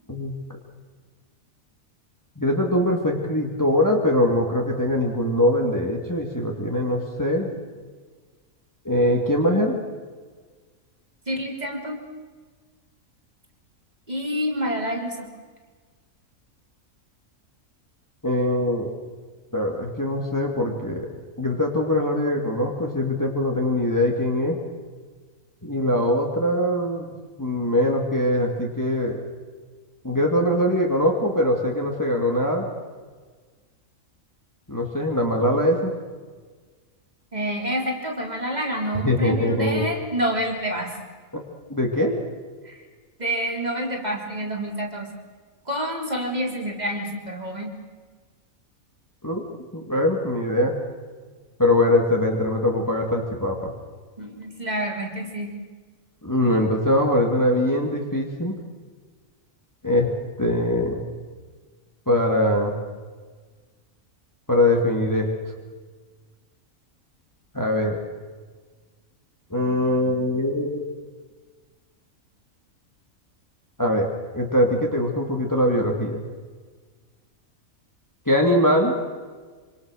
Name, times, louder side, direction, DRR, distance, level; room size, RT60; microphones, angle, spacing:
voice 1, 2.4-7.5 8.8-9.8 18.2-18.9 19.5-21.1 21.4-24.6 25.6-27.1 27.4-29.2 30.0-32.7 34.7-35.9 39.0-39.8 41.7-42.2 49.2-49.4 49.7-50.8 51.6-53.7 56.2-58.6 59.8-60.1 60.4-61.0 62.1-62.7 64.5-65.3 67.5-68.0 69.5-70.8 73.8-74.1 74.3-76.2 78.3-79.0, left 1 dB, 15° left, 1 dB, 2.4 m, -22 dB
voice 2, 11.3-12.0 14.1-15.3 37.3-40.9 42.6-42.8 43.2-45.1 45.7-47.7 54.2-55.5, equal, 30° right, 0 dB, 3.9 m, -28 dB
26.0 x 25.5 x 6.4 m, 1.4 s
omnidirectional pair, 1.5 m